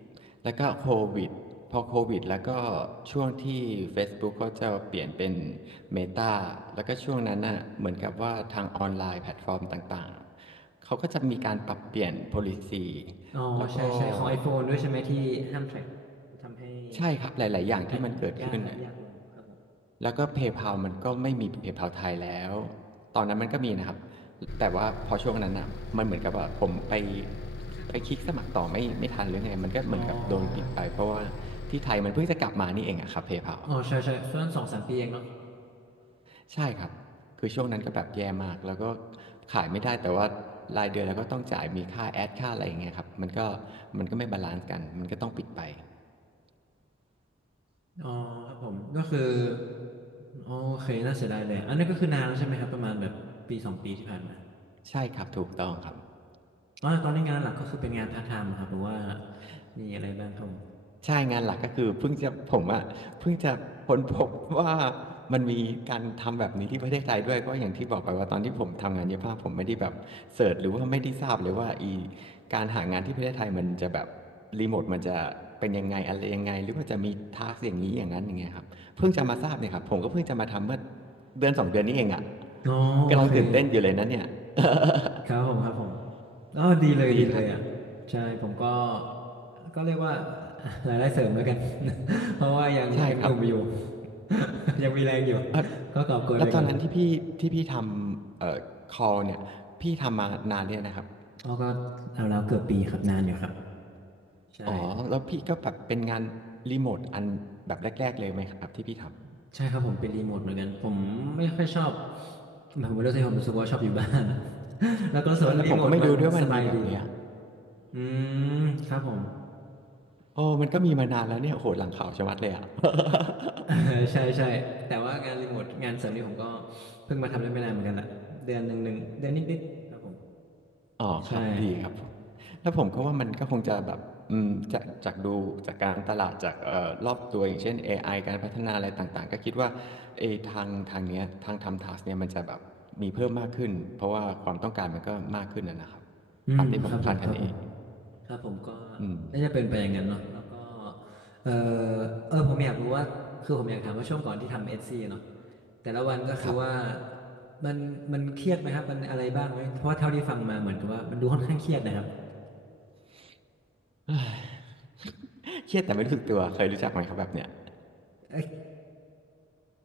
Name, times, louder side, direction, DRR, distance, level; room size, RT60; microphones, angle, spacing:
voice 1, 0.2-1.3 1.7-14.4 16.9-18.8 20.0-22.7 23.1-24.2 24.6-25.7 25.9-27.3 27.9-33.7 36.3-36.9 37.4-40.3 40.7-45.8 54.8-55.9 59.4-59.6 61.0-63.6 63.9-74.1 74.5-75.3 75.6-80.8 81.3-82.2 83.1-84.3 84.6-85.1 87.1-87.4 92.9-93.3 95.5-95.6 96.4-98.6 98.9-101.0 104.7-106.3 106.6-107.4 107.7-109.1 115.4-117.0 120.4-123.5 125.5-125.7 131.0-132.1 132.4-134.0 134.3-142.6 143.0-146.0 146.6-147.5 149.0-149.4 156.4-156.5 163.1-163.3 164.1-164.7 165.0-165.1 165.4-167.5, right 2 dB, 30° right, 11 dB, 1.0 m, -29 dB
voice 2, 13.3-15.8 16.4-17.0 17.9-18.0 18.4-19.2 19.5-19.6 29.9-30.8 33.6-35.2 48.0-49.6 50.3-53.1 53.5-54.4 56.8-59.1 59.8-60.6 82.6-83.6 85.3-86.0 86.5-87.6 88.1-89.1 89.6-93.7 94.3-96.7 101.4-101.8 102.1-103.5 104.6-104.9 109.5-112.4 112.7-114.3 114.8-116.9 117.9-119.3 123.7-124.6 124.9-128.0 128.3-129.6 129.9-130.2 131.3-131.6 146.5-147.5 148.3-149.0 149.3-153.1 153.4-155.2 155.8-157.0 157.6-162.0 168.3-168.4, right 1 dB, 55° right, 2 dB, 1.5 m, -28 dB
Bus, 24.5-32.0, left 2 dB, 55° left, 1.1 m, -38 dB
23.0 x 22.0 x 9.3 m, 2.8 s
head